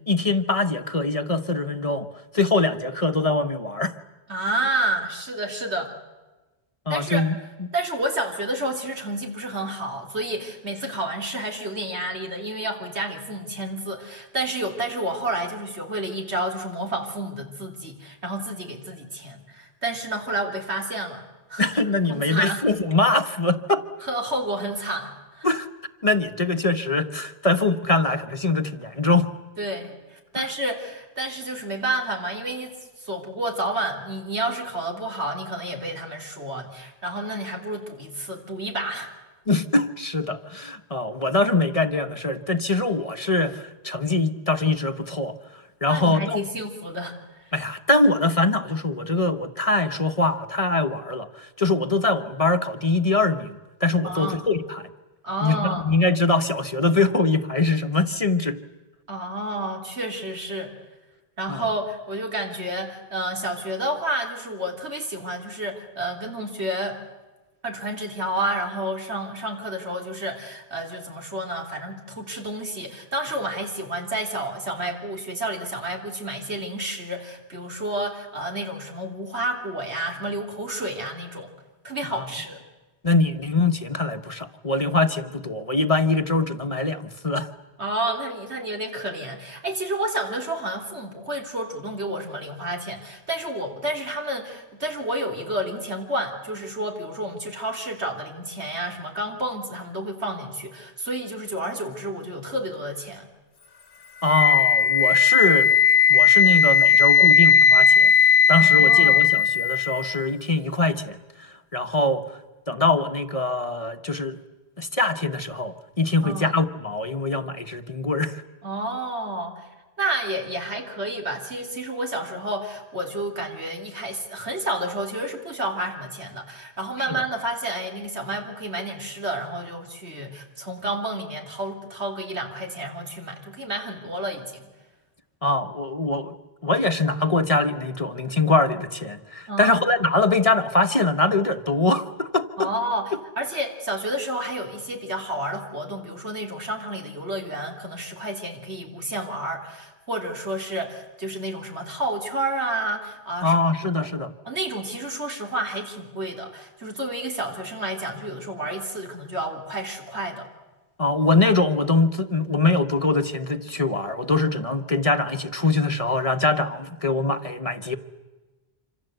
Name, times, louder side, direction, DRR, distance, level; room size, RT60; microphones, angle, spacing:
voice 1, 0.0-2.1 2.3-3.9 6.9-7.4 21.6-23.8 25.4-25.7 26.0-29.3 30.4-30.5 39.5-45.3 45.8-46.5 47.5-54.9 55.4-58.6 61.5-61.7 82.1-82.3 83.0-87.5 104.2-105.7 106.1-112.2 112.7-114.4 114.8-118.4 127.1-127.2 135.4-136.4 136.6-142.7 153.4-154.3 161.0-168.0, left 3 dB, 35° left, 8 dB, 1.0 m, -23 dB
voice 2, 4.3-5.9 6.9-7.3 7.7-21.2 21.5-21.7 22.1-22.6 24.1-25.5 29.6-39.1 45.9-47.2 47.5-47.6 54.0-54.4 55.2-55.9 59.1-60.7 61.4-67.0 67.6-81.5 81.8-82.6 87.8-103.3 108.6-109.2 116.2-116.6 118.6-119.6 120.0-134.6 139.5-139.8 142.6-153.6 154.0-154.1 154.5-160.5, right 1 dB, 85° right, 2 dB, 3.6 m, -30 dB
Wind instrument woodwind instrument, 104.3-110.3, left 8 dB, 80° left, 1.4 m, -16 dB
26.5 x 26.0 x 7.9 m, 1.2 s
omnidirectional pair, 1.1 m